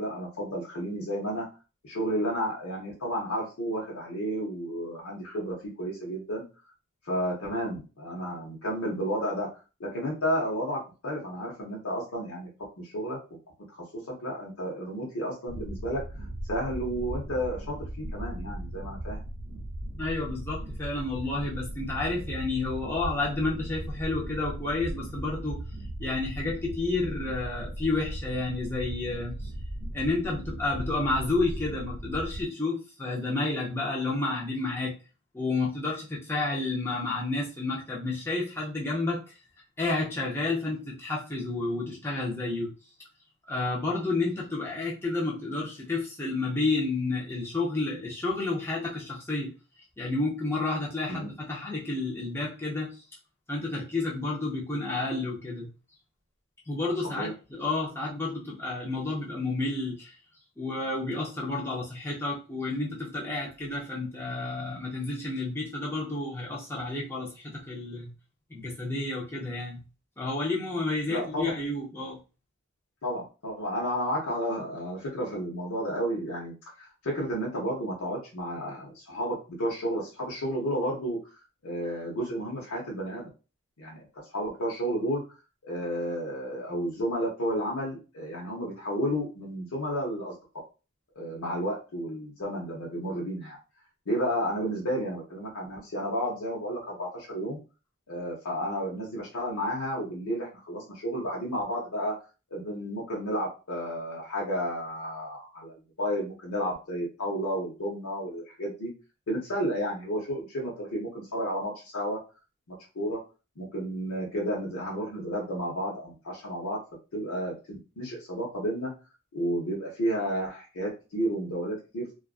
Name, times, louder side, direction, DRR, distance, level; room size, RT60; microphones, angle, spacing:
voice 1, 0.0-1.5 1.8-6.4 7.1-9.5 9.8-12.5 12.8-13.2 13.7-16.0 16.5-19.2 51.1-51.3 57.1-57.3 71.1-71.5 73.0-81.2 81.6-83.3 83.8-84.0 84.3-85.2 85.6-90.3 91.2-93.6 94.1-97.6 98.1-102.1 102.5-108.9 109.3-112.2 112.7-113.2 113.6-116.8 117.1-117.5 118.0-118.9 119.3-122.0, equal, 85° left, -3 dB, 0.8 m, -32 dB
sound 1, 15.5-32.4, right 1 dB, 65° right, 0.6 m, -38 dB
voice 2, 20.0-25.6 26.0-29.4 29.9-35.0 35.3-39.2 39.8-42.7 43.5-49.5 50.0-53.0 53.5-55.7 56.7-60.1 60.6-68.1 68.5-69.8 70.2-72.2, left 2 dB, 10° left, -5 dB, 0.5 m, -30 dB
2.4 x 2.2 x 2.3 m, 0.33 s
head